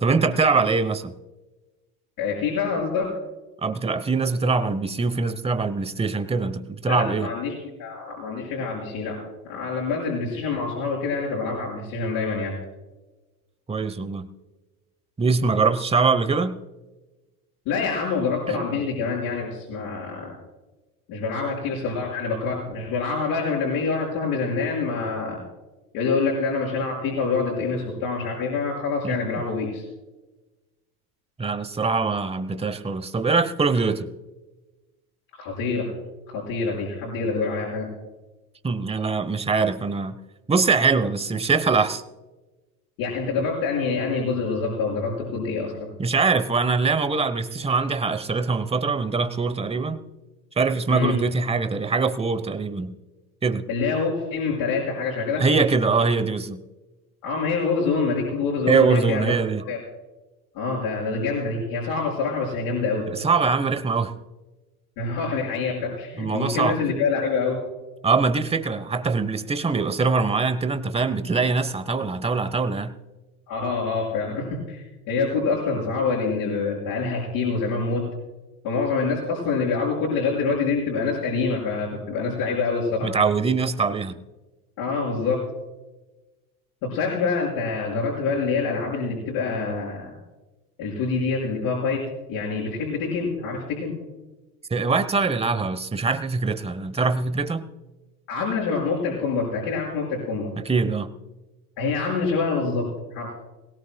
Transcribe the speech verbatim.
طب انت بتلعب على ايه مثلا؟ آه، فيفا قصدك؟ اه بتلعب، في ناس بتلعب على البي سي وفي ناس بتلعب على البلاي ستيشن كده، انت لا، بتلعب لا، ما ايه؟ عنديش فيفا ما عنديش فيفا على البي سي. لا، أنا لما بنزل بلاي ستيشن مع صحابي كده يعني فبلعبها على البلاي ستيشن دايما يعني. كويس والله. بيس ما جربتش تلعبها قبل كده؟ لا يا عم، جربت العب بيلي كمان يعني، بس ما مش بلعبها كتير الصراحه يعني. بكره مش بلعبها بقى غير لما يجي واحد صاحبي زنان ما يقعد يقول لك لا انا مش هلعب فيفا، ويقعد يتقمص وبتاع مش عارف ايه، فخلاص يعني بيلعبوا بيس. يعني الصراحة ما حبيتهاش خالص. طب ايه رأيك في كول اوف ديوتي؟ خطيره خطيره دي، حد يقدر يقول عليها حاجه؟ انا مش عارف، انا بص هي حلوة بس مش شايفها الأحسن. يعني انت جربت انهي انهي جزء بالظبط، او جربت كود ايه اصلا؟ مش عارف، وانا اللي هي موجودة على البلاي ستيشن عندي ح- اشتريتها من فترة، من ثلاث شهور تقريبا. مش عارف اسمها كول اوف امم ديوتي حاجة تقريبا، حاجة فور تقريبا كده. اللي هي وولف تيم ثلاثة حاجه شبه كده. هي كده، اه هي دي بالظبط. اه، ما هي وور زون، ما دي كود وور هي زون اللي هي وورزون، فيها هي ثلاث دي. شخصيات. اه، ده ده جامده دي، هي صعبه الصراحه بس هي جامده قوي. صعب يا عم، رخمة أوي. اه، دي حقيقه فعلا. الموضوع يمكن الناس اللي صعب. فيها لعيبه قوي. اه ما دي الفكرة، حتى في البلاي ستيشن بيبقى سيرفر معين كده، انت فاهم، بتلاقي ناس عتاولة عتاولة عتاولة يعني. اه، اه، فعلا. هي كود اصلا صعبه لان بقالها كتير وزمان موت. فمعظم الناس اصلا اللي بيلعبوا كود لغايه دلوقتي دي بتبقى ناس قديمه، فبتبقى ناس لعيبه قوي الصراحه. متعودين يا اسطى عليها. اه، بالظبط. طب صحيح بقى، انت جربت بقى اللي هي الالعاب اللي بتبقى ال اتنين دي ديت اللي فيها فايت؟ يعني بتحب تكن؟ عارف تكن؟ واحد صاحبي بيلعبها بس مش عارف ايه فكرتها، تعرف ايه فكرتها؟ عامله شبه مورتال كومبات، اكيد عارف مورتال كومبات. اكيد اه. هي عامله شبهها بالظبط، عارف.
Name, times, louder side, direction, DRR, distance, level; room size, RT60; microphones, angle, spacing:
voice 1, 0.0-1.1 3.6-7.3 13.7-14.3 15.2-16.6 18.5-18.6 29.0-29.2 31.4-34.1 38.6-40.2 40.5-42.0 46.0-50.0 50.6-52.9 53.4-53.7 55.4-56.6 58.7-59.6 63.1-64.1 66.2-66.8 68.0-73.0 83.0-84.2 94.7-97.7 100.6-101.1, right 4 dB, 15° right, 12 dB, 0.9 m, -23 dB
voice 2, 2.2-3.2 6.9-7.5 7.8-12.6 17.7-20.4 21.1-25.4 25.9-29.8 35.3-35.9 36.3-37.9 43.0-45.9 50.9-51.2 53.7-55.4 57.2-59.3 59.7-59.8 60.5-63.1 65.0-67.6 73.5-78.1 78.6-83.1 84.8-85.4 86.8-90.1 90.8-94.0 98.3-100.5 101.8-103.4, left 4 dB, 65° left, -4 dB, 5.9 m, -26 dB
21.0 x 17.5 x 2.3 m, 1.1 s
hypercardioid pair, 90°, 45 cm